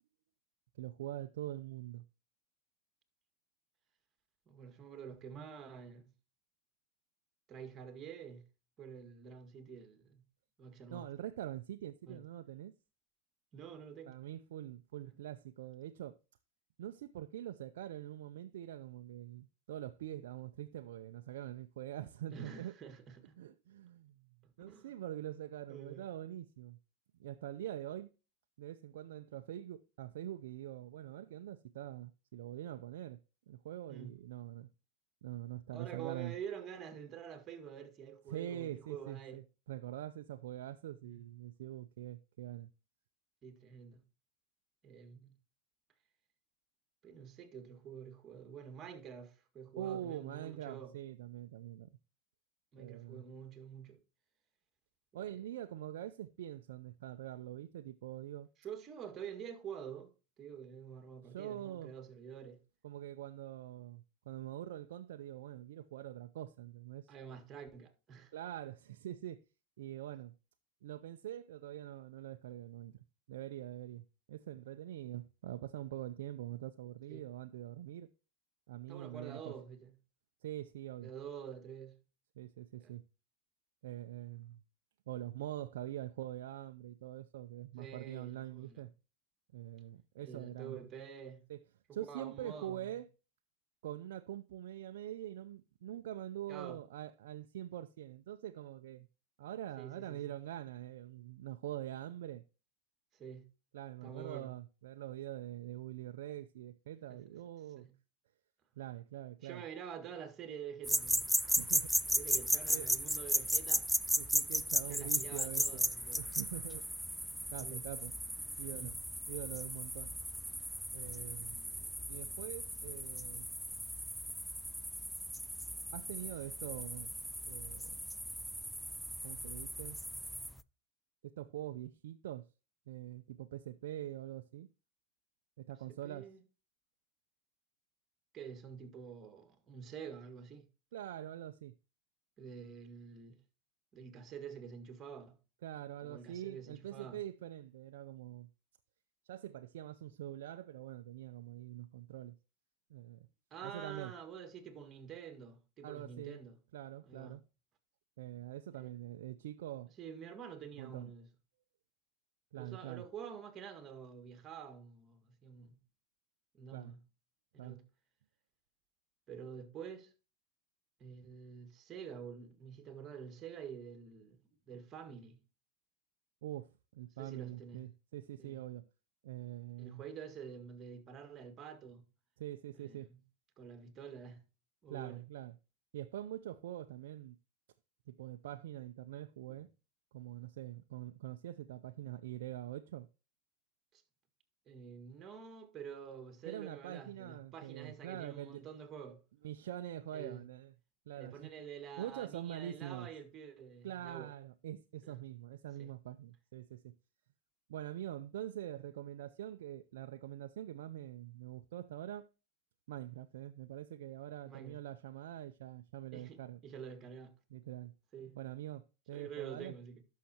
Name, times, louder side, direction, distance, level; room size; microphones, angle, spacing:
voice 1, 0.8-2.0 10.9-12.7 14.1-16.2 16.8-22.7 23.4-24.3 24.6-26.8 27.2-28.1 28.6-33.2 33.5-34.7 35.2-36.4 38.3-42.7 49.8-51.9 52.8-53.2 55.1-58.5 61.3-61.9 62.8-67.4 68.3-69.4 69.8-70.3 70.8-78.1 78.7-79.5 80.4-81.1 82.4-83.0 83.8-84.6 85.1-88.9 89.5-90.8 91.5-91.6 91.9-93.1 93.8-99.1 99.4-102.4 103.7-107.9 108.8-109.6 111.4-112.0 112.7-112.9 114.2-115.8 116.1-116.9 117.3-118.1 118.6-118.9 119.3-120.1 120.9-121.6 122.1-123.5 125.9-127.1 127.5-128.0 129.2-130.0 131.2-132.5 132.9-134.7 135.6-136.3 140.9-141.7 145.6-148.5 149.3-152.4 152.9-153.3 153.6-154.1 155.8-156.4 156.7-157.4 158.2-159.9 160.8-161.1 162.5-163.0 166.7-166.9 167.6-167.8 176.4-178.9 179.2-180.0 182.4-183.1 184.9-185.6 185.9-187.4 188.1-189.7 190.1-193.1 196.4-198.6 199.4-200.7 201.1-201.5 202.0-203.1 203.8-206.9 207.7-212.3 212.9-216.6 217.5-217.9 218.4-219.8, right 13 dB, 80° right, 0.5 m, -44 dB
voice 2, 4.5-6.1 7.5-8.5 8.8-10.2 10.6-11.1 12.0-12.2 13.5-14.2 15.0-15.1 22.3-23.4 24.4-24.9 25.7-26.1 33.9-34.1 35.7-39.4 41.0-41.3 43.4-44.0 44.8-45.3 47.0-51.0 52.7-54.0 55.3-55.4 58.6-62.6 67.1-68.3 77.1-77.2 78.9-79.9 81.0-82.0 82.8-82.9 87.8-88.8 90.2-91.4 91.9-93.0 96.5-96.8 99.8-100.4 103.1-103.5 104.0-104.5 107.1-107.2 107.8-107.9 109.4-111.3 112.1-113.9 114.9-116.2 117.6-117.9 118.7-118.9 135.9-136.4 138.3-140.7 142.4-143.4 143.9-145.4 146.0-147.2 153.5-156.6 157.0-157.4 158.8-158.9 160.0-161.3 162.5-165.8 166.5-167.0 167.5-167.8 169.3-170.1 171.0-174.4 174.7-175.4 177.2-177.9 178.4-178.6 179.8-182.1 182.8-183.2 183.6-184.4 184.8-185.2 193.9-194.0 194.7-199.2 200.1-200.5 201.1-204.3 205.0-205.2 205.8-205.9 214.5-214.8 216.1-217.4 218.1-218.4 219.1-220.0, right 7 dB, 35° right, 1.8 m, -48 dB
sound 1, 110.8-130.6, right 1 dB, ahead, 0.4 m, -36 dB
11.5 x 6.4 x 2.9 m
supercardioid pair, 115°, 0 cm